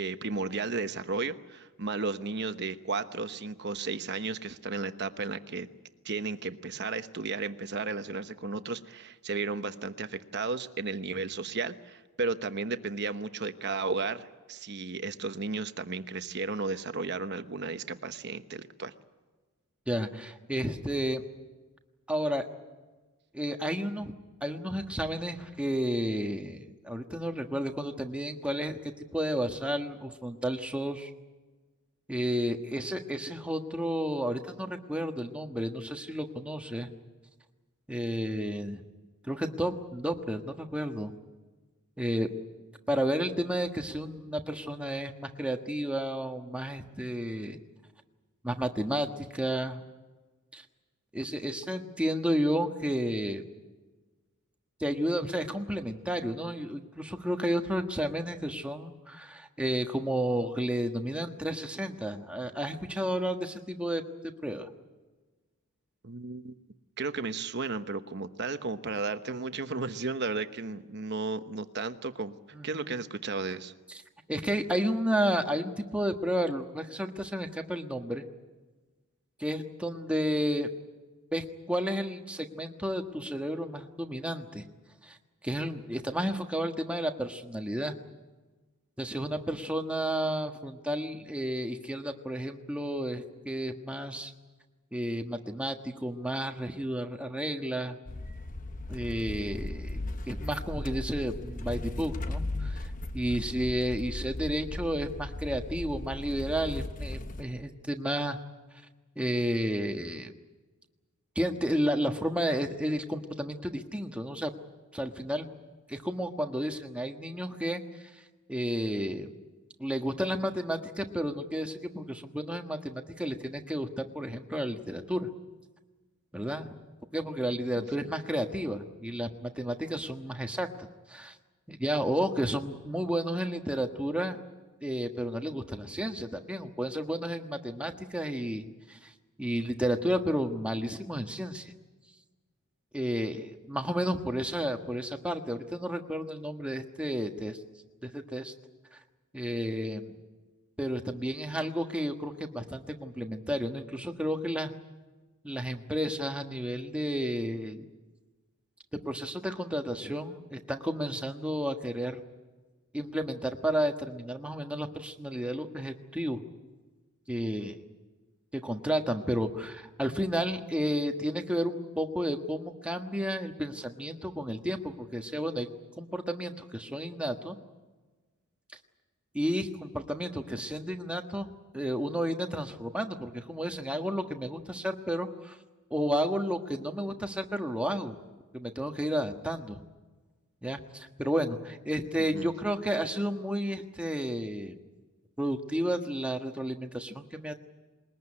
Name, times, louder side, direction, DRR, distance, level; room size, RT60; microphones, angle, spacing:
voice 1, 0.0-5.7 6.0-18.9 66.0-66.5 67.0-72.3 72.6-73.7 127.8-128.1 192.3-192.5, right 3 dB, 50° right, 10 dB, 1.1 m, -34 dB
voice 2, 19.9-21.2 22.1-22.4 23.3-24.1 24.4-31.1 32.1-36.9 37.9-38.8 39.2-41.1 42.0-42.3 42.9-47.6 48.4-49.8 50.5-50.6 51.1-53.5 54.8-64.7 72.5-72.9 73.9-74.0 74.3-78.2 79.4-80.7 81.3-84.7 85.0-85.2 85.4-87.9 89.0-94.3 94.9-98.0 98.9-108.4 109.2-110.3 111.3-114.5 114.9-115.5 115.9-118.2 118.5-119.3 119.8-125.3 126.3-126.7 127.1-130.7 131.1-131.3 131.7-134.4 134.8-138.6 138.9-139.1 139.4-141.7 142.9-147.6 148.0-148.5 149.3-150.2 150.8-154.7 155.4-157.9 159.0-162.2 162.9-166.4 167.3-167.8 168.5-175.7 176.0-177.6 179.3-185.6 185.9-188.2 188.5-189.8 190.6-194.8 195.4-197.5, equal, 5° right, 4 dB, 1.4 m, -32 dB
sound 1, 98.1-107.4, left 1 dB, 35° left, 1.1 m, -37 dB
21.5 x 21.0 x 9.8 m, 1.3 s
head